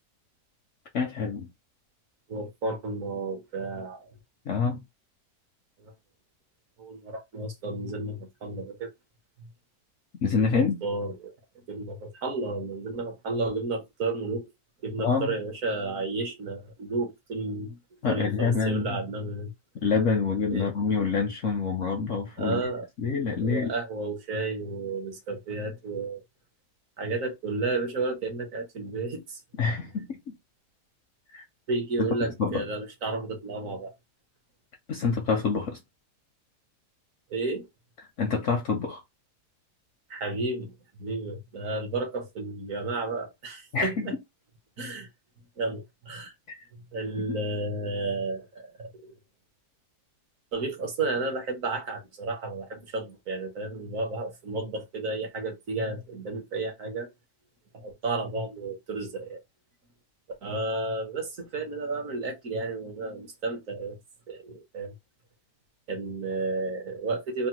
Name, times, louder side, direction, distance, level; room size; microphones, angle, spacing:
voice 1, 0.9-1.5 4.5-4.8 10.2-10.8 15.0-15.3 18.0-19.0 19.8-22.6 23.0-23.7 29.5-30.2 31.3-31.4 32.2-32.6 34.9-35.8 38.2-39.0 43.7-44.1 46.5-46.7 47.2-47.3, left 5 dB, 70° left, 0.7 m, -26 dB
voice 2, 2.3-4.1 5.8-5.9 6.8-8.9 10.8-11.3 11.7-14.5 14.8-19.5 20.5-20.7 22.4-22.9 23.4-26.2 27.0-29.4 31.7-33.9 37.3-37.7 40.1-40.7 41.0-44.2 44.8-45.1 45.6-46.3 46.9-49.1 50.5-57.1 57.7-59.4 60.4-64.0 64.3-64.9 65.9-67.5, right 3 dB, 60° right, 1.1 m, -32 dB
3.5 x 2.0 x 2.9 m
omnidirectional pair, 1.7 m